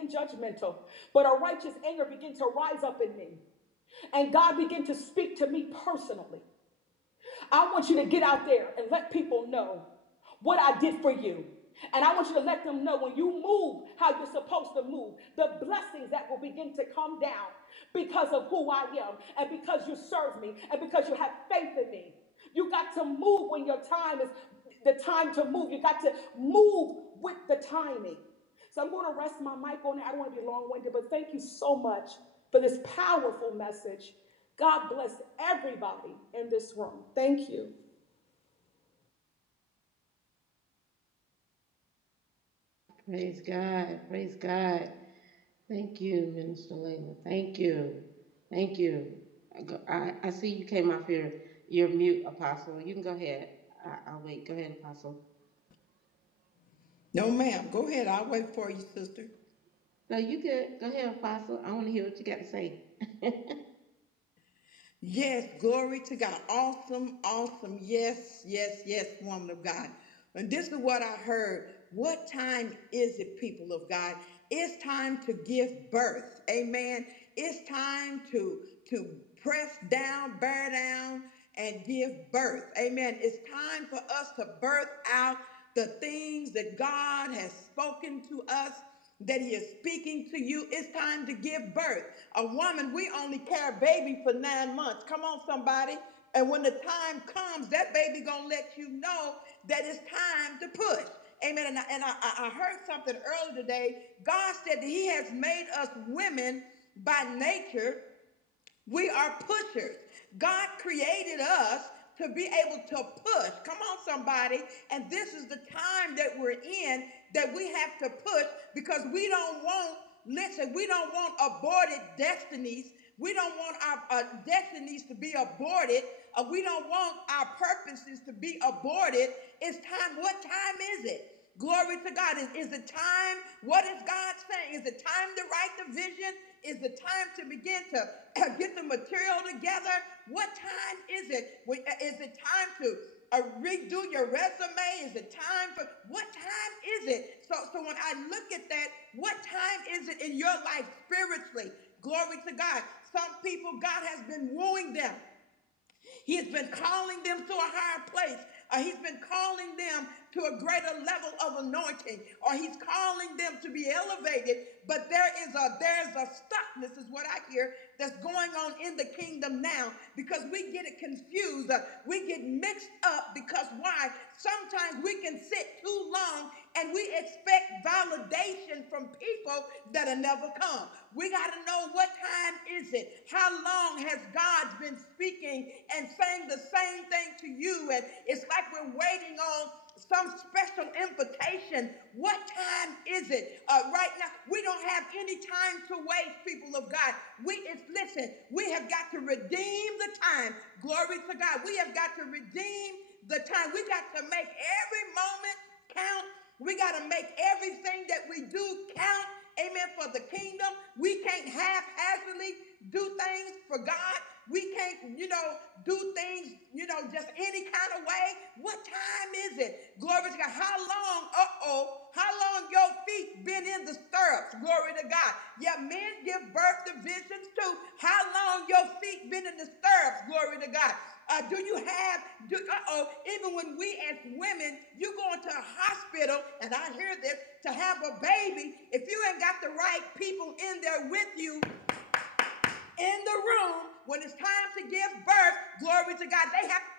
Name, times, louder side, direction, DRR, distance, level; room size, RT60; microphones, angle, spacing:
voice 1, 0.0-3.4 3.9-6.4 7.2-9.8 10.3-11.5 11.8-22.1 22.4-24.4 24.8-26.9 27.2-28.2 28.8-32.2 32.5-34.1 34.6-35.1 35.4-37.7, left 4 dB, 30° left, 11 dB, 1.2 m, -30 dB
voice 2, 43.1-44.9 45.2-45.4 45.7-48.0 48.5-49.2 49.5-53.5 53.7-55.1 60.1-62.7 63.0-63.6, right 7 dB, 60° right, 7 dB, 1.3 m, -33 dB
voice 3, 57.1-59.3 65.0-69.9 70.3-71.7 71.9-78.6 78.9-81.2 81.6-85.5 85.8-88.8 89.2-96.0 96.3-101.1 101.4-103.9 104.3-106.6 107.0-108.0 108.9-111.9 112.2-117.0 117.3-120.0 120.3-122.9 123.2-126.1 126.3-129.3 129.6-131.2 131.6-136.3 136.6-143.0 143.3-147.2 147.5-151.7 152.0-155.2 156.0-164.6 164.8-189.7 190.1-205.6 205.9-206.3 206.6-212.5 212.8-246.8, left 7 dB, 50° left, 8 dB, 0.9 m, -32 dB
13.5 x 9.6 x 6.4 m, 0.98 s
cardioid pair, 85°, 19 cm